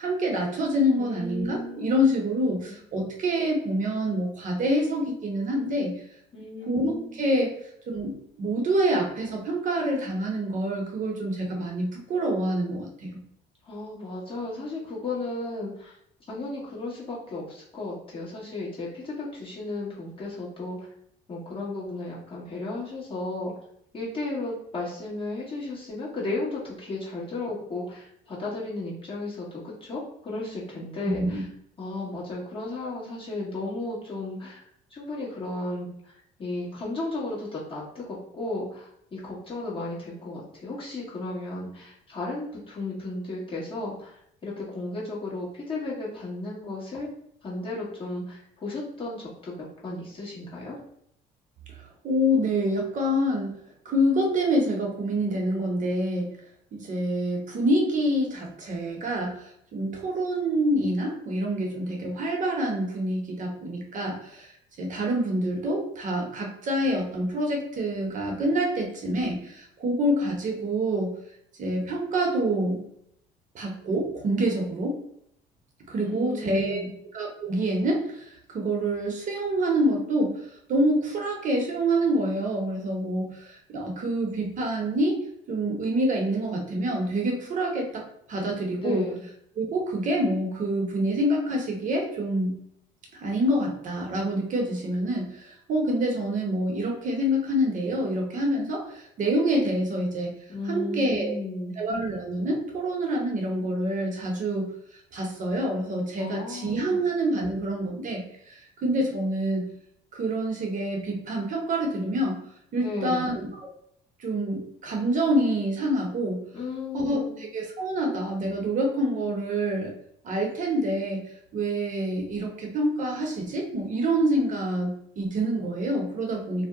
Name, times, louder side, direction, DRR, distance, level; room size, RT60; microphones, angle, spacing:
voice 1, 0.0-6.0 6.7-7.5 7.9-13.2 31.0-31.4 51.7-51.8 52.0-53.5 53.8-56.3 56.7-71.2 71.6-72.8 73.5-75.0 75.9-76.8 77.1-80.4 80.7-85.2 85.5-88.0 88.3-89.1 89.6-92.6 93.1-100.3 100.7-101.4 101.8-109.7 110.1-112.4 112.7-113.5 114.2-116.5 116.9-119.9 120.2-126.6, right 1 dB, 50° right, 1 dB, 0.8 m, -27 dB
voice 2, 1.0-1.9 2.6-2.8 6.3-7.4 13.6-15.9 16.3-20.8 21.3-23.5 23.9-31.4 31.8-35.9 36.4-47.1 47.4-50.8 76.0-76.9 88.8-89.2 100.5-101.8 106.2-107.0 112.8-113.3 116.5-117.4, left 2 dB, 30° left, -6 dB, 1.3 m, -34 dB
2.7 x 2.0 x 3.5 m, 0.71 s
cardioid pair, 110°, 17 cm